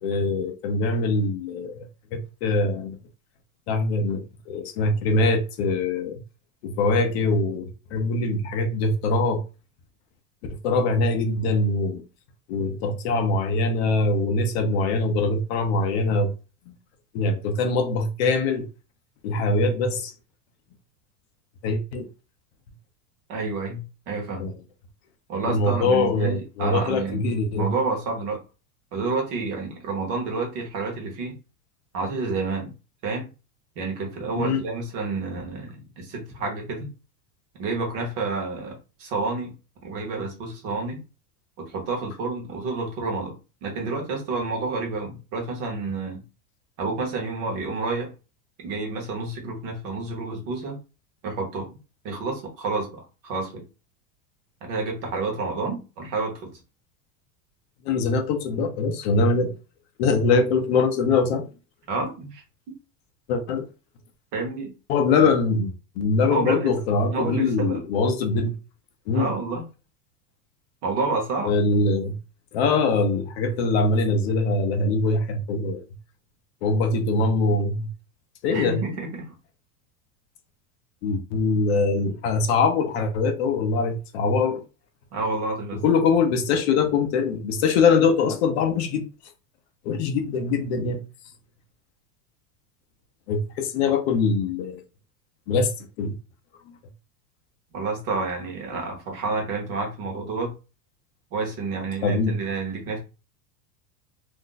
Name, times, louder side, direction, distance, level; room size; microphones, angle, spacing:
voice 1, 0.0-3.0 3.7-6.2 6.6-9.4 10.5-12.0 12.5-16.3 16.7-16.8 17.1-18.7 19.2-20.1 21.6-22.1 24.4-24.5 25.5-27.7 34.4-34.6 57.8-59.5 60.0-61.5 63.3-63.7 64.9-68.5 69.1-69.3 71.4-72.2 72.5-75.8 76.6-77.9 78.4-78.8 81.0-84.6 85.8-89.1 89.8-91.0 93.3-94.8 95.5-96.1 102.0-102.4, left 3 dB, 45° left, 0.5 m, -23 dB
voice 2, 23.3-24.5 25.3-28.4 28.9-31.4 31.9-32.7 33.0-33.3 33.8-36.9 37.6-39.5 39.8-41.0 41.6-46.2 46.8-48.1 48.6-50.8 51.2-51.8 52.0-53.6 54.6-56.5 61.9-62.7 64.3-64.7 65.2-65.3 66.2-66.7 67.1-67.8 69.1-69.7 70.8-71.5 78.5-79.3 85.1-85.8 97.7-100.5 101.3-103.0, right 3 dB, 35° right, 0.8 m, -29 dB
2.5 x 2.1 x 3.8 m
supercardioid pair, 170°, 46 cm